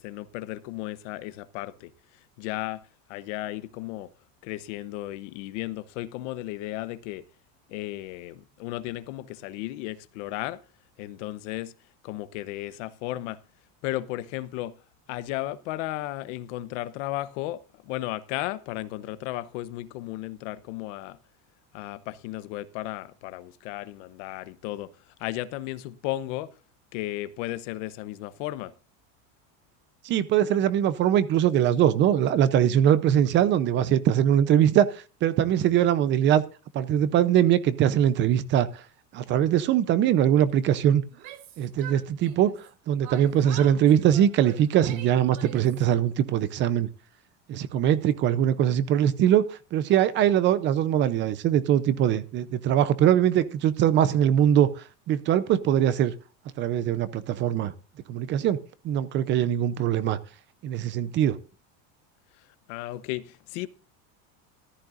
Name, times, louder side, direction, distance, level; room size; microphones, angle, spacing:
voice 1, 0.0-1.9 2.4-4.1 4.4-7.2 7.7-10.6 11.0-11.7 12.0-13.4 13.8-14.8 15.1-21.2 21.7-24.9 25.2-26.5 26.9-28.7 62.7-63.7, left 16 dB, 70° left, 1.0 m, -34 dB
voice 2, 30.0-36.4 36.7-38.8 39.1-41.0 41.6-46.9 47.5-54.7 55.1-56.1 56.6-57.7 58.1-58.6 58.8-60.2 60.6-61.4, right 10 dB, 30° right, 0.6 m, -22 dB
Yell, 41.1-42.7 43.0-45.8, right 10 dB, 85° right, 4.1 m, -44 dB
14.5 x 13.5 x 2.5 m
cardioid pair, 175°, 38 cm